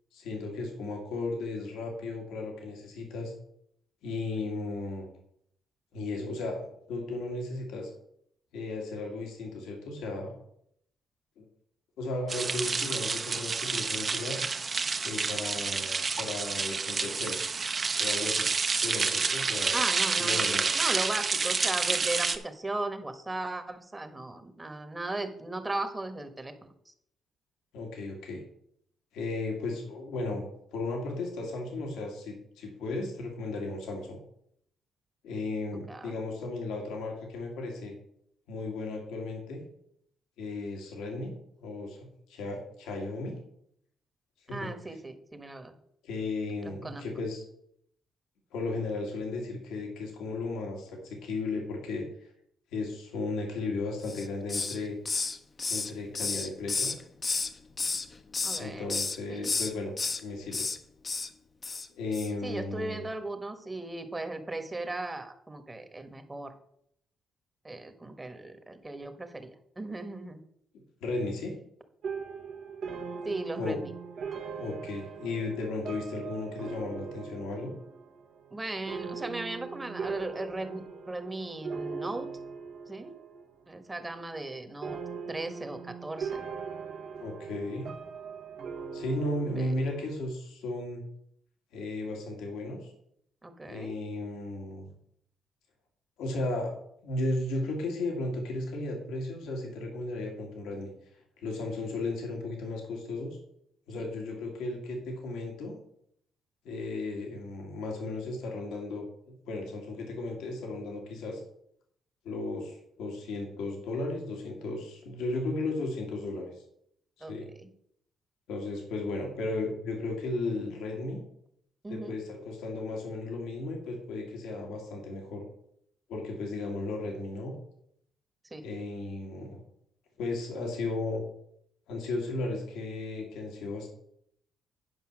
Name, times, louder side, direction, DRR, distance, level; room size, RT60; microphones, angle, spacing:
voice 1, 0.1-3.3 4.0-5.1 5.9-7.9 8.5-10.4 11.4-11.5 12.0-14.4 15.0-17.4 18.0-18.5 18.8-19.8 20.2-20.7 27.7-28.4 29.1-34.2 35.2-38.0 38.5-39.6 40.4-41.3 41.6-43.4 44.5-45.0 46.0-47.4 48.5-52.1 52.7-55.0 55.7-56.9 58.6-59.9 60.2-60.7 62.0-63.1 71.0-71.5 73.6-73.8 74.6-77.7 87.2-87.9 88.9-91.0 91.7-92.9 93.7-94.9 96.2-96.7 97.0-100.9 101.4-103.4 103.9-105.8 106.6-111.4 112.3-116.5 117.2-117.5 118.5-121.2 121.9-125.4 126.1-127.6 128.6-129.6 130.2-131.2 131.9-133.9, left 2 dB, 90° left, 2 dB, 2.0 m, -35 dB
sound 1, 12.3-22.4, right 4 dB, 40° right, 0.9 m, -29 dB
voice 2, 19.7-20.4 20.7-26.5 35.9-36.1 44.5-45.7 46.6-47.0 58.4-59.0 59.3-59.6 62.4-66.5 67.6-70.4 73.2-73.9 78.5-82.3 82.9-83.1 83.7-85.0 85.3-86.5 89.6-89.7 93.4-94.0 103.9-104.0 117.2-117.3 117.6-117.7 121.8-122.2 128.5-128.6, right 2 dB, 15° right, 8 dB, 1.3 m, -37 dB
Hiss, 54.0-54.8 55.1-57.5 57.8-58.6 58.9-59.2 59.4-60.2 60.5-60.8 61.0-61.3 61.6-61.9 62.1-62.3, left 4 dB, 35° left, 0.8 m, -31 dB
sound 2, 72.0-83.5 83.8-84.4 84.8-90.2, right 5 dB, 70° right, 1.4 m, -40 dB
9.4 x 5.5 x 6.1 m, 0.71 s
cardioid pair, 90°, 0 cm